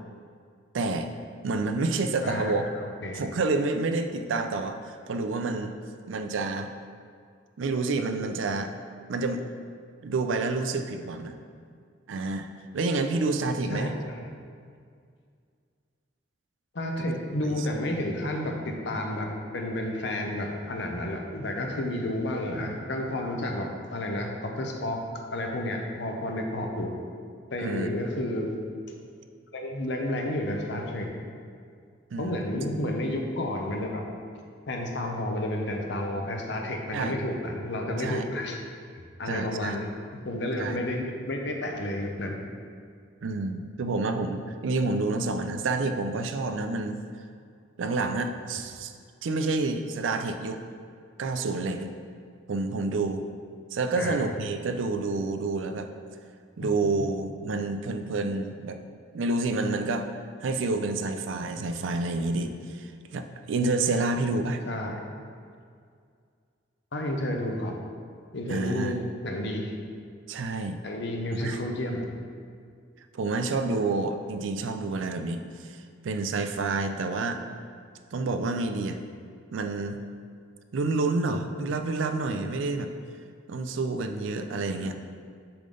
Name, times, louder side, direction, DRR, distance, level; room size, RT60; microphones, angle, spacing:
voice 1, 0.7-1.1 1.4-2.6 3.1-5.7 6.1-6.7 7.6-8.7 9.1-9.4 10.0-11.3 12.1-13.9 17.5-17.7 27.6-27.9 32.1-32.4 36.9-37.1 38.0-38.3 39.3-39.8 40.6-40.8 43.2-47.0 47.8-48.9 49.2-50.6 51.2-51.9 52.5-53.2 53.7-55.9 56.6-58.8 59.1-60.1 60.4-64.6 68.5-69.1 70.3-70.8 71.3-71.6 73.1-77.4 78.1-79.0 79.5-80.0 80.7-82.9 83.5-85.0, right 3 dB, 90° right, 7 dB, 0.4 m, -29 dB
voice 2, 2.2-2.5 2.8-3.2 13.7-14.2 16.7-19.3 19.5-25.0 25.3-26.9 27.5-28.5 29.5-31.1 32.2-34.1 34.7-38.6 39.2-39.9 40.1-42.3 54.0-54.2 56.6-56.7 64.7-65.1 66.9-67.8 68.3-69.0 69.2-69.7 70.8-72.0, left 1 dB, 65° left, 2 dB, 0.7 m, -31 dB
6.8 x 3.8 x 3.8 m, 2.2 s
head